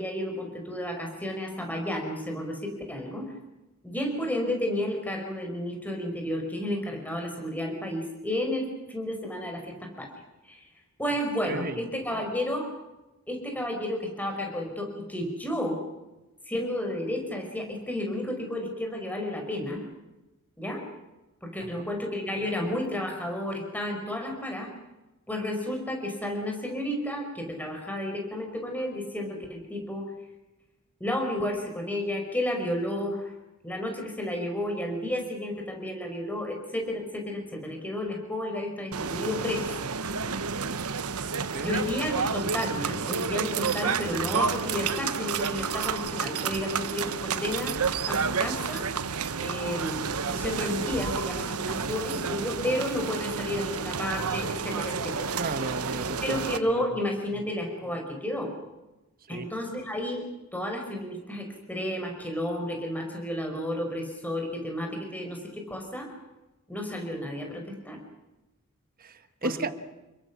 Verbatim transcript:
había ido, ponte tú, de vacaciones a Zapallar, no sé, por decirte algo, y él por ende tenía el cargo del ministro del Interior, que es el encargado de la seguridad del país, en el fin de semana de las fiestas patrias. Pues bueno, este caballero, este caballero que estaba a cargo de todo, y que yo, siendo de derecha, decía, este es el único tipo de la izquierda que vale la pena, ¿ya? Porque yo encuentro que el gallo era muy trabajador, estaba en todas las paradas. Pues resulta que sale una señorita que trabajaba directamente con él diciendo que el tipo la obligó a irse con ella, que la violó, la noche que se la llevó y al día siguiente también la violó, etcétera, etcétera, etcétera. Quedó el esposo, el gallo está distribuido preso. Y un día nos contaron, un día nos contaron, pero no porque ya está, sino que está condicional, puede ir a cumplir condena a su casa, se prendía, pero no pueden salir a ninguna parte, etcétera, etcétera. Pero quedó, imagínate la escoba que quedó. Entonces ahí todas las feministas extremas, que el hombre, que el macho violador, opresor, y que te mate, que te no sé qué cosa, no salió nadie a protestar. Es que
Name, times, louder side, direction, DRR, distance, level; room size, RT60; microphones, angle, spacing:
voice 1, 0.0-3.3 3.8-10.1 10.4-10.6 11.0-12.7 13.3-15.8 16.5-19.9 20.6-20.8 21.4-24.7 25.3-30.1 31.0-33.3 33.6-39.8 41.6-48.9 49.4-55.3 56.2-58.5 59.3-60.3 60.5-66.1 66.7-68.0 69.4-69.7, left 1 dB, 5° left, 2 dB, 5.0 m, -32 dB
voice 2, 11.5-11.8 21.6-21.7 41.3-41.8 55.3-56.4 59.3-59.4 69.0-69.7, right 3 dB, 40° right, 10 dB, 1.4 m, -33 dB
sound 1, 38.9-56.6, right 5 dB, 80° right, 1.1 m, -30 dB
29.0 x 22.5 x 6.1 m, 1.0 s
head